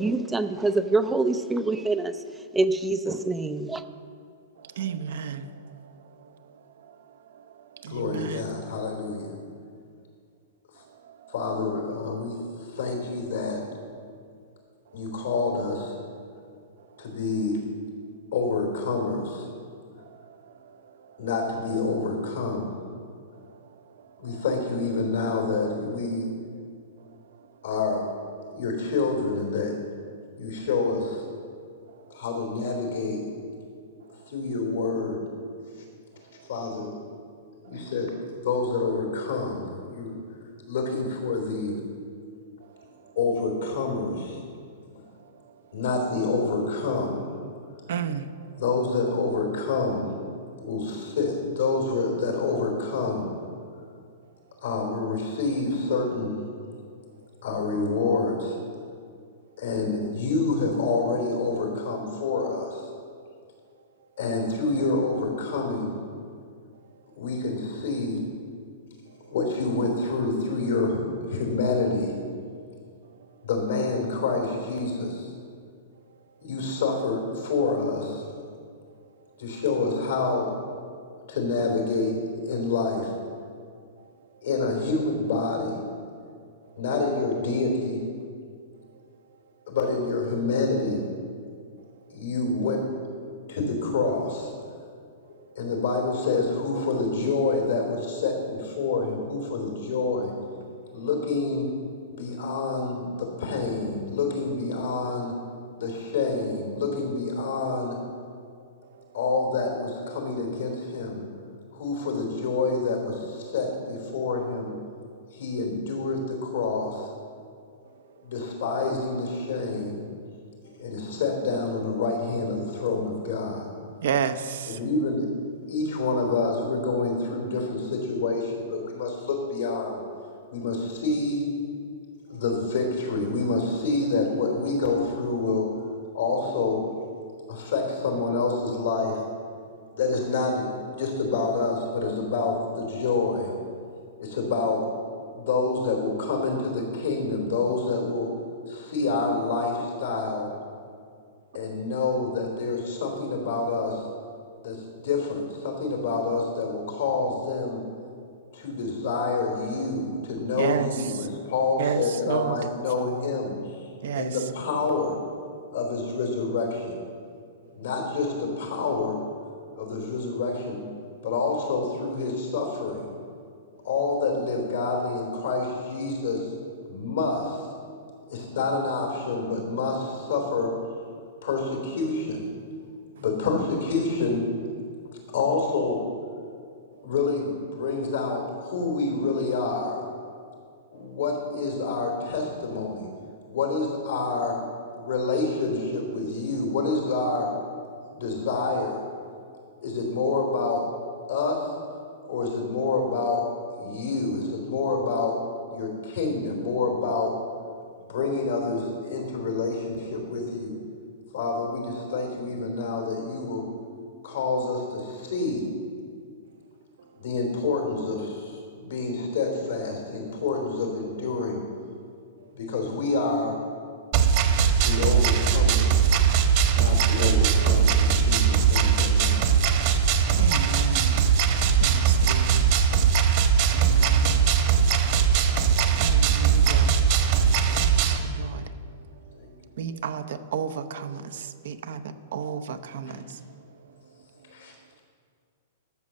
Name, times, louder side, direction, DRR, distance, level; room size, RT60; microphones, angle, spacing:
voice 1, 0.0-2.2 2.5-3.8, right 2 dB, 10° right, 9 dB, 0.4 m, -25 dB
voice 2, 4.6-5.7 6.2-6.3 6.8-6.9 7.3-8.5 11.0-11.3 20.1-21.2 47.9-48.5 124.0-124.8 160.6-160.9 161.8-162.7 164.0-164.4 230.3-231.2 231.8-232.8 233.7-234.5 236.0-237.0 237.7-238.7 239.8-243.4, right 7 dB, 75° right, 10 dB, 0.7 m, -32 dB
voice 3, 7.9-9.3 11.3-13.6 14.9-15.9 17.0-17.6 18.3-19.5 21.2-22.7 24.2-26.3 27.6-28.1 28.5-29.8 30.4-31.2 32.1-33.3 34.3-35.2 36.5-36.9 37.6-40.2 40.7-41.8 43.2-44.4 45.7-47.2 48.5-50.1 50.6-53.3 54.6-56.4 57.4-58.6 59.6-62.9 64.2-65.9 67.2-68.2 69.3-72.1 73.4-75.3 76.4-78.2 79.4-80.5 81.3-82.2 82.4-83.1 84.4-85.8 86.8-88.0 89.7-91.0 92.1-92.9 93.5-94.5 95.6-100.3 100.9-101.7 102.2-105.3 105.8-108.0 109.1-111.2 111.7-114.7 115.3-117.1 118.2-120.0 120.8-123.7 124.7-125.3 125.7-130.0 130.5-131.5 132.3-135.7 136.1-136.8 137.5-139.2 139.9-143.5 144.2-144.9 145.3-148.3 148.7-150.5 151.5-154.1 154.6-157.8 158.5-163.6 164.1-165.2 165.7-167.0 167.7-169.2 169.8-170.9 171.2-173.1 173.8-176.5 176.9-177.7 178.3-180.7 181.4-182.5 183.1-184.5 185.3-186.1 187.0-190.0 190.9-193.1 193.5-194.6 195.0-197.6 198.1-199.0 199.8-200.9 201.3-201.8 202.2-203.5 203.8-205.4 205.7-207.4 208.0-210.7 211.3-213.7 214.2-215.7 217.1-221.6 222.5-223.5 224.8-226.1 226.7-229.5 233.9-234.3 239.3-239.5 244.5-244.7, left 3 dB, 85° left, 2 dB, 3.4 m, -27 dB
sound 1, 224.1-238.2, right 7 dB, 50° right, 1.2 m, -20 dB
12.5 x 7.0 x 6.4 m, 2.3 s
hypercardioid pair, 150°, 0 cm